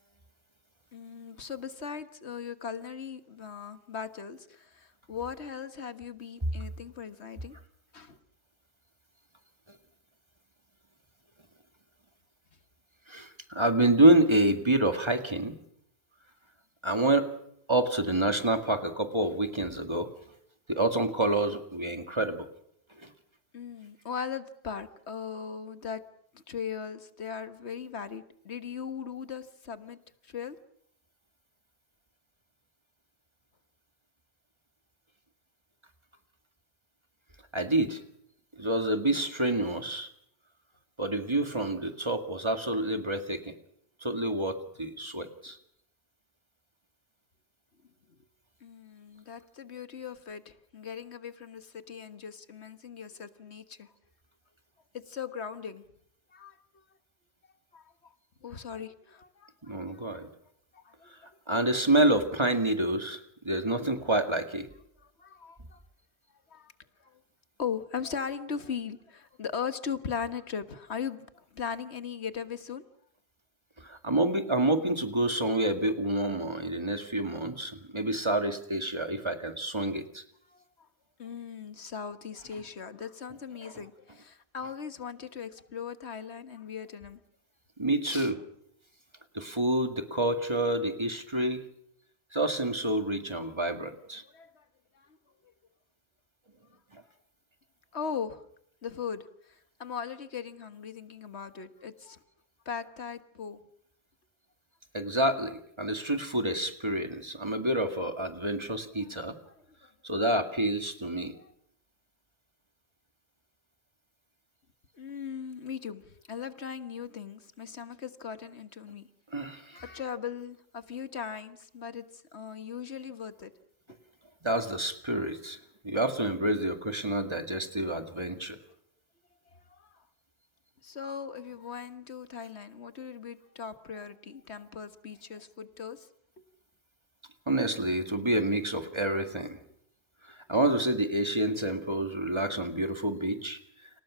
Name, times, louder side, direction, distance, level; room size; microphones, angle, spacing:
voice 1, 0.9-7.6 7.9-8.2 23.5-26.0 26.3-30.0 30.2-30.6 45.5-45.6 48.1-48.2 48.6-53.9 54.9-55.8 56.3-56.8 57.7-58.1 58.4-60.3 60.7-61.3 65.0-65.8 66.5-66.7 67.0-67.2 67.6-72.8 80.5-80.9 81.2-87.2 88.0-88.3 94.2-94.7 94.9-95.2 95.4-95.5 97.9-98.4 98.8-102.2 102.7-103.6 108.9-109.1 109.5-109.9 111.3-111.5 114.9-119.1 119.7-123.5 123.9-124.0 129.5-130.1 130.8-136.1 136.4-136.5, left 7 dB, 90° left, 1.7 m, -39 dB
voice 2, 13.1-15.6 16.8-17.4 17.7-20.1 20.7-22.5 37.5-38.0 38.6-40.1 41.0-43.5 44.0-45.6 59.6-60.3 61.5-64.7 73.8-80.2 87.8-88.4 89.3-91.7 92.3-94.2 96.9-97.0 104.9-109.4 110.0-111.3 119.3-119.8 124.4-125.6 125.8-128.6 137.5-139.6 140.5-143.6, right 1 dB, 25° right, 2.1 m, -28 dB
30.0 x 27.5 x 6.3 m
omnidirectional pair, 1.1 m